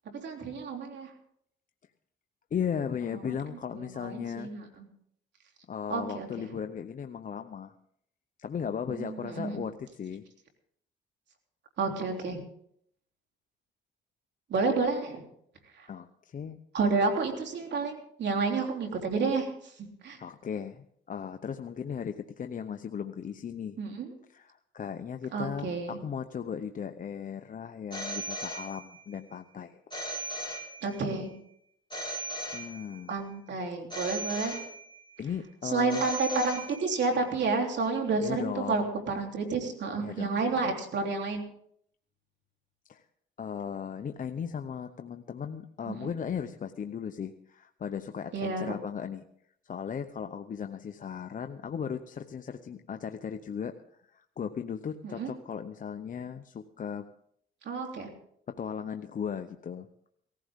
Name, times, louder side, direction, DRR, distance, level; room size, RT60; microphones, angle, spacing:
voice 1, 0.1-1.1 3.1-4.9 5.9-6.5 8.9-9.7 11.8-12.4 14.5-15.2 15.6-15.9 16.7-20.2 23.8-24.1 25.3-26.0 30.8-31.3 33.1-34.6 35.6-41.5 45.8-46.1 48.3-48.7 55.0-55.3 57.6-58.1, right 4 dB, 60° right, 2 dB, 3.4 m, -30 dB
voice 2, 2.5-4.5 5.7-7.8 8.4-10.2 15.9-16.6 20.2-23.8 24.3-24.4 24.7-29.8 32.5-33.1 35.2-36.0 38.2-38.8 40.0-40.4 42.9-43.0 43.4-49.2 49.6-53.7 54.1-55.2 55.5-57.1 58.5-59.9, left 7 dB, 40° left, 8 dB, 0.8 m, -36 dB
Telephone, 27.9-29.2 29.9-31.2 31.9-33.2 33.9-35.2 35.9-37.1, right 1 dB, 20° left, 3.9 m, -38 dB
18.5 x 15.0 x 3.7 m, 0.68 s
cardioid pair, 90°, 20 cm